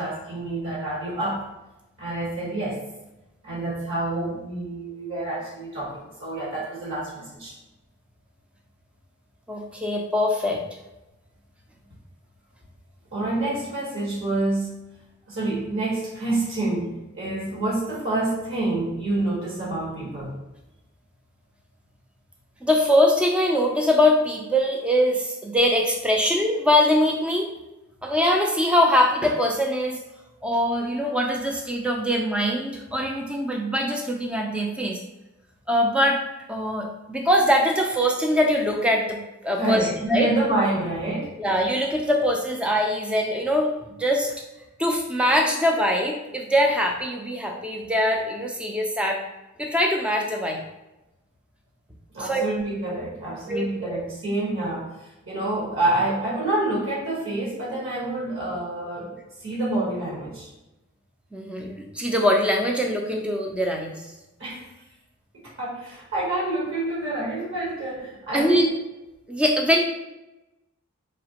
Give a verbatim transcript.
asking me that, are you up? And I said yes. And that's how we, we were actually talking. So yeah, that was the last message. Okay, perfect. Alright, next message was, sorry, next question is, what's the first thing you notice about people? The first thing I notice about people is their expression while they meet me. I mean, I want to see how happy the person is, or you know, what is the state of their mind, or anything, but by just looking at their face. Uh, but uh, because that is the first thing that you look at the uh, person, Correct. You get right? the vibe, right? Yeah, you look at the person's eyes, and you know, just to f- match the vibe. If they're happy, you be happy. If they're you know serious, sad, you try to match the vibe. So I Absolutely correct. Absolutely correct. Same here. You know, I, I would not look at the face, but then I would uh, see the body language. Mhm. See the body language and look into their eyes. I can't look into their eyes, but uh, I I think mean, yeah, when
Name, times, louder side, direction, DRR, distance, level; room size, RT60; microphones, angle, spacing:
voice 1, 0.0-1.4 2.0-2.8 3.4-7.5 13.1-14.7 15.3-20.4 39.6-41.3 52.1-54.9 55.3-59.1 59.4-60.5 64.4-64.6 65.3-68.7, right 2 dB, 60° right, -6 dB, 1.3 m, -27 dB
voice 2, 9.5-10.6 22.6-27.5 28.0-30.0 30.4-35.0 35.7-36.2 36.5-40.3 41.4-44.3 44.8-49.2 49.6-50.6 52.2-52.5 53.5-54.0 61.3-64.0 68.3-68.6 69.3-69.8, left 1 dB, 5° right, 1 dB, 0.4 m, -22 dB
4.1 x 2.9 x 2.8 m, 0.98 s
head